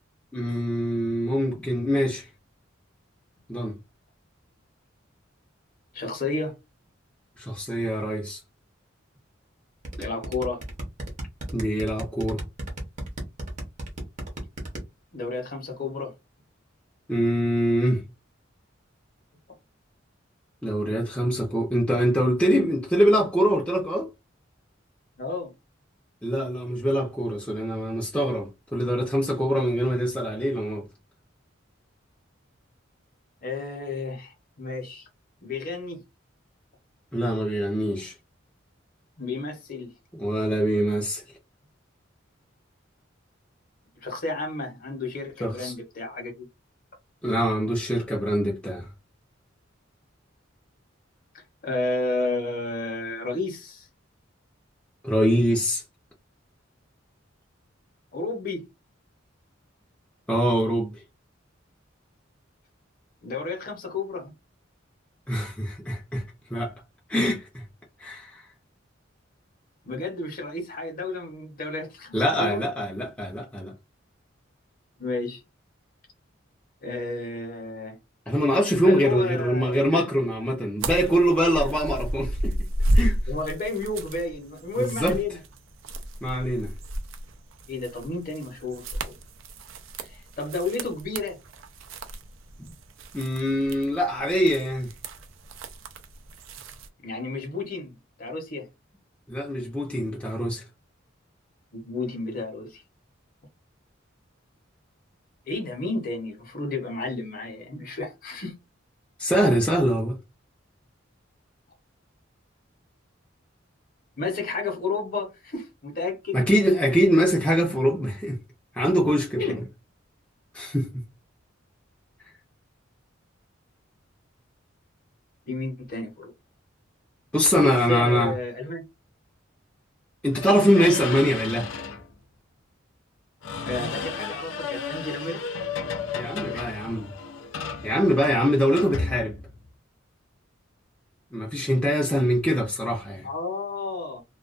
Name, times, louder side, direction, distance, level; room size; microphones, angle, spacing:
voice 1, 0.3-2.3 3.5-3.8 7.4-8.4 11.5-12.4 17.1-18.0 20.6-24.1 26.2-30.8 37.1-38.1 40.2-41.2 45.4-45.7 47.2-48.9 55.0-55.8 60.3-60.9 65.3-66.2 66.5-66.7 67.1-67.6 68.0-68.4 72.1-73.7 78.3-82.5 82.9-83.2 84.8-85.2 86.2-86.7 92.6-92.7 93.1-94.9 99.3-100.6 109.2-110.2 116.3-118.4 118.8-119.6 120.5-121.0 127.3-128.3 130.2-131.7 136.2-137.1 137.8-139.4 141.3-143.3, equal, 5° left, 0.5 m, -23 dB
voice 2, 5.9-6.5 10.0-10.6 15.1-16.1 25.2-25.5 33.4-35.1 35.4-36.0 39.2-39.9 44.0-46.5 51.3-53.9 58.1-58.6 63.2-64.3 69.8-72.6 75.0-75.4 76.8-78.0 78.8-79.8 83.3-85.4 87.7-89.1 90.1-91.4 97.0-98.7 101.7-102.8 105.5-108.5 114.2-116.4 119.4-119.6 125.5-126.3 127.5-128.8 130.7-130.9 133.6-135.4 136.5-136.7 143.2-144.2, left 3 dB, 45° left, 0.8 m, -31 dB
sound 1, 9.8-14.8, right 1 dB, 40° right, 0.7 m, -33 dB
sound 2, 80.8-96.9, right 1 dB, 80° right, 0.4 m, -32 dB
sound 3, 130.3-132.1 133.4-139.7, left 5 dB, 75° left, 0.4 m, -33 dB
2.3 x 2.2 x 2.4 m
head